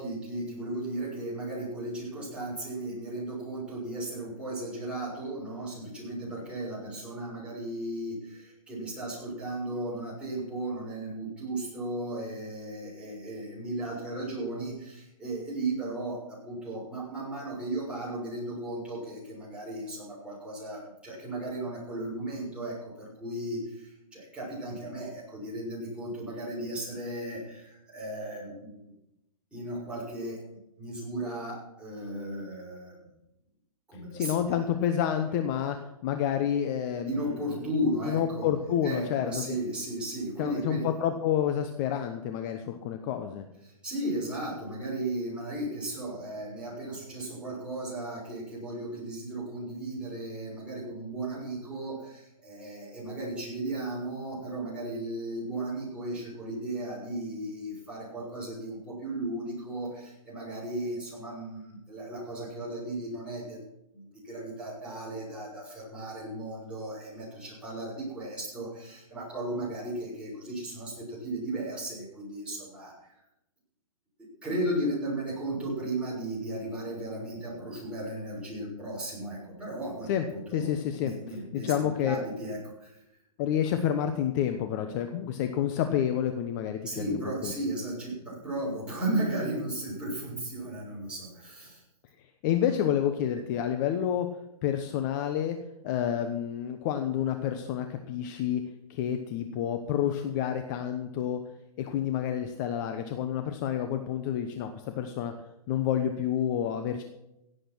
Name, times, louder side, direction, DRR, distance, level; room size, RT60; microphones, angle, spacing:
voice 1, 0.0-28.9 29.5-30.4 30.8-33.0 33.9-34.6 37.0-38.5 38.8-40.9 43.6-63.6 63.9-73.1 74.4-80.7 81.0-83.0 86.8-91.8, right 1 dB, 5° right, -7 dB, 6.6 m, -35 dB
voice 2, 34.1-35.8 36.0-37.7 38.1-39.6 40.4-43.5 80.1-81.1 81.5-82.2 83.4-87.5 92.4-94.3 94.6-95.6 95.8-98.6 98.9-101.4 101.8-105.3 105.7-107.0, left 9 dB, 30° left, 7 dB, 1.0 m, -29 dB
17.0 x 7.8 x 6.2 m, 0.87 s
hypercardioid pair, 145°, 19 cm